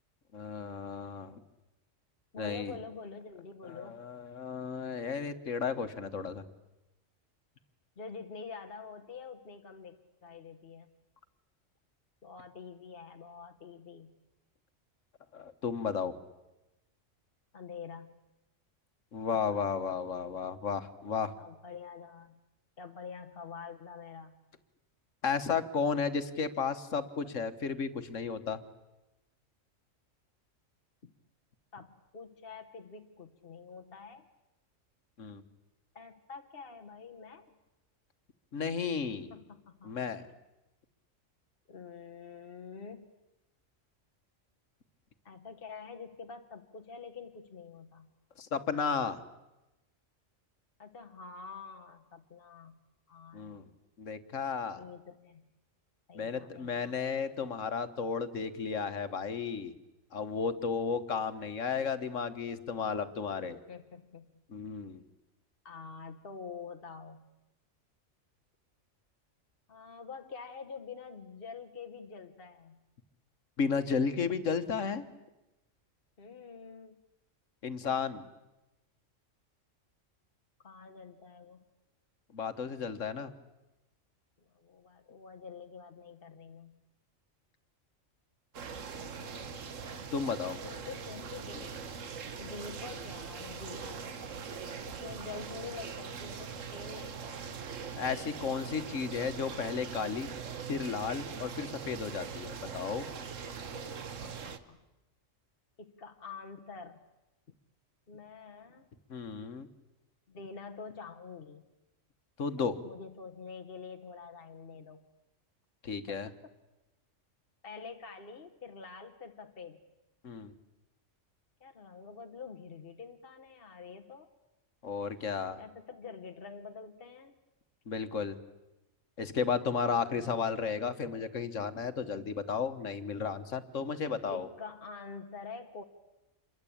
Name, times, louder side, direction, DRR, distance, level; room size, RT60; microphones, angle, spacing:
voice 1, 0.3-1.4 2.4-2.7 3.6-6.4 15.3-16.1 19.1-21.3 25.2-28.6 35.2-35.4 38.5-39.3 39.8-40.2 48.4-49.2 53.3-53.6 54.0-54.8 56.1-59.7 60.1-63.6 64.5-65.0 73.6-75.1 77.6-78.2 82.3-83.3 90.1-90.6 98.0-100.3 100.7-103.1 109.1-109.7 112.4-112.8 115.8-116.3 120.2-120.5 124.8-125.6 127.9-128.4 129.2-134.5, left 6 dB, 75° left, 11 dB, 1.7 m, -33 dB
voice 2, 2.3-4.0 8.0-10.9 12.2-14.1 17.5-18.2 19.3-19.6 21.4-22.4 22.8-24.3 31.7-34.3 35.9-37.5 39.3-39.9 41.7-43.1 45.2-48.1 50.8-52.8 53.1-53.7 54.8-55.5 56.1-57.0 63.7-64.4 65.6-67.3 69.7-72.8 76.2-77.0 80.6-81.6 84.4-86.8 90.6-91.9 92.4-94.1 94.8-97.6 104.2-104.8 105.8-107.0 108.1-108.9 110.3-111.6 112.6-115.0 116.1-116.5 117.6-119.8 121.6-124.3 125.6-127.4 129.5-130.4 134.3-135.8, left 5 dB, 50° left, 5 dB, 1.3 m, -47 dB
sound 1, 88.5-104.6, right 6 dB, 75° right, 1.6 m, -42 dB
27.0 x 22.5 x 8.6 m, 1.0 s
omnidirectional pair, 1.3 m